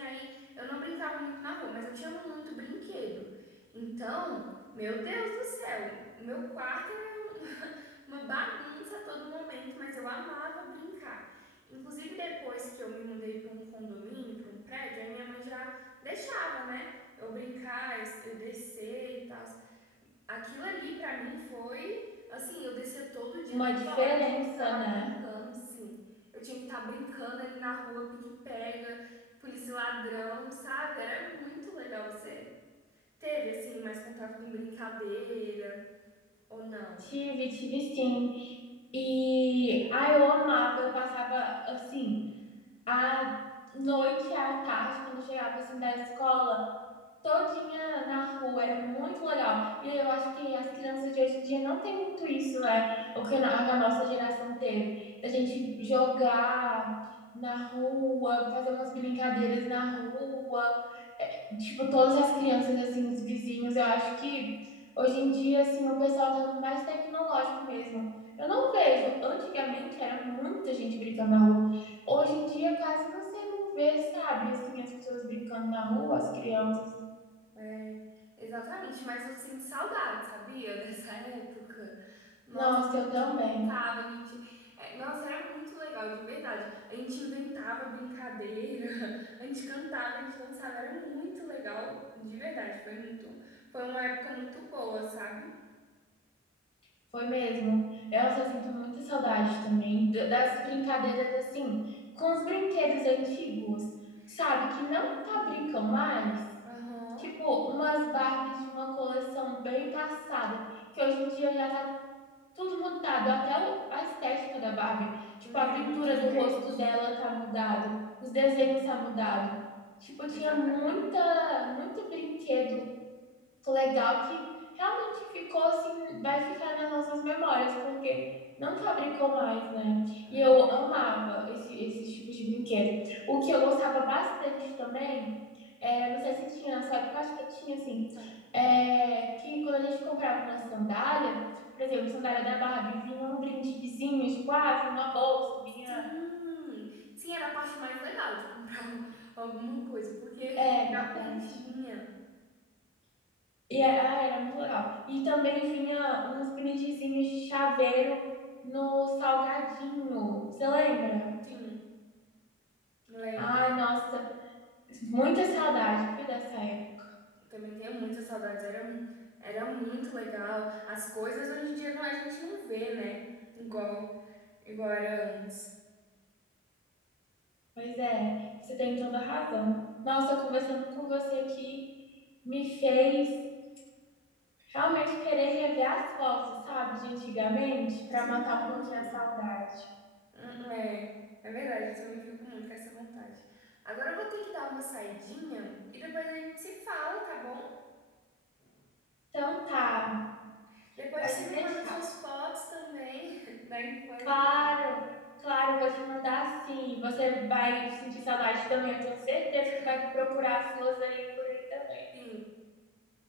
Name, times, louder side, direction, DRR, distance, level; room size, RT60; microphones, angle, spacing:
voice 1, 0.0-4.5 4.7-16.9 17.2-19.5 20.3-22.0 22.3-25.9 26.3-32.4 33.2-35.8 36.5-37.2 55.8-55.9 69.0-69.1 77.6-78.0 78.4-95.5 104.2-104.3 104.8-105.6 106.6-107.3 115.4-116.6 118.6-118.7 120.3-121.0 130.3-130.9 138.2-138.3 145.9-152.1 161.4-161.8 163.1-163.5 167.5-169.0 169.4-173.3 173.6-174.4 174.7-175.7 188.2-189.2 190.3-191.1 191.4-197.7 200.7-204.7 209.6-209.9 212.1-212.4, equal, 15° right, -4 dB, 5.3 m, -40 dB
voice 2, 23.5-25.1 37.0-38.5 38.9-42.2 42.9-43.3 43.7-46.6 47.2-56.9 57.3-64.5 65.0-68.1 68.4-76.8 82.5-83.7 97.1-97.8 98.1-101.8 102.1-103.9 104.3-106.4 107.2-110.6 110.9-111.9 112.6-115.1 115.5-117.9 118.2-119.5 120.0-122.8 123.6-124.4 124.8-128.2 128.6-135.3 135.8-141.4 141.8-146.0 150.6-151.7 153.7-158.2 158.6-161.3 163.4-164.2 164.9-166.8 177.8-178.3 178.7-179.8 180.0-181.8 182.4-183.3 184.7-189.8 199.3-200.2 201.2-202.0 204.3-205.0 205.4-212.0, left 1 dB, 30° left, -4 dB, 5.7 m, -30 dB
27.5 x 11.0 x 3.4 m, 1.4 s
head